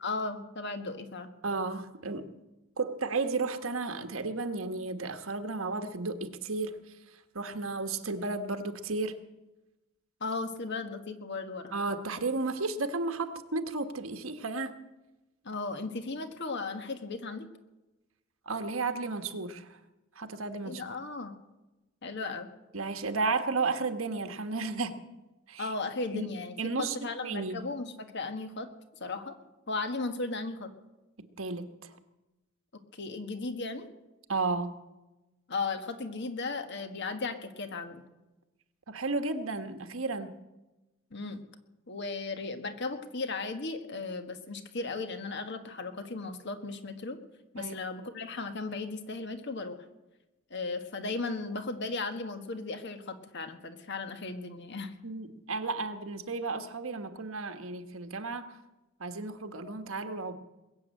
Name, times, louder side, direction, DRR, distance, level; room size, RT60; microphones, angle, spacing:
voice 1, 0.0-1.3 10.2-11.7 15.4-17.5 20.6-21.3 22.0-22.5 25.6-28.7 29.0-29.4 29.7-30.7 32.9-33.9 35.5-38.0 41.1-41.4 41.9-47.2 47.5-49.8 50.5-54.9, left 3 dB, 55° left, 8 dB, 1.5 m, -36 dB
voice 2, 1.4-2.3 2.8-6.8 7.3-9.2 11.7-14.8 18.5-19.8 20.1-20.8 22.7-25.0 25.5-25.7 26.1-26.3 26.6-27.0 27.2-27.6 31.2-31.9 34.3-34.7 38.9-40.4 47.6-47.8 55.0-58.6 59.0-60.3, right 3 dB, 75° right, 8 dB, 1.3 m, -33 dB
21.5 x 7.4 x 8.8 m, 1.0 s
head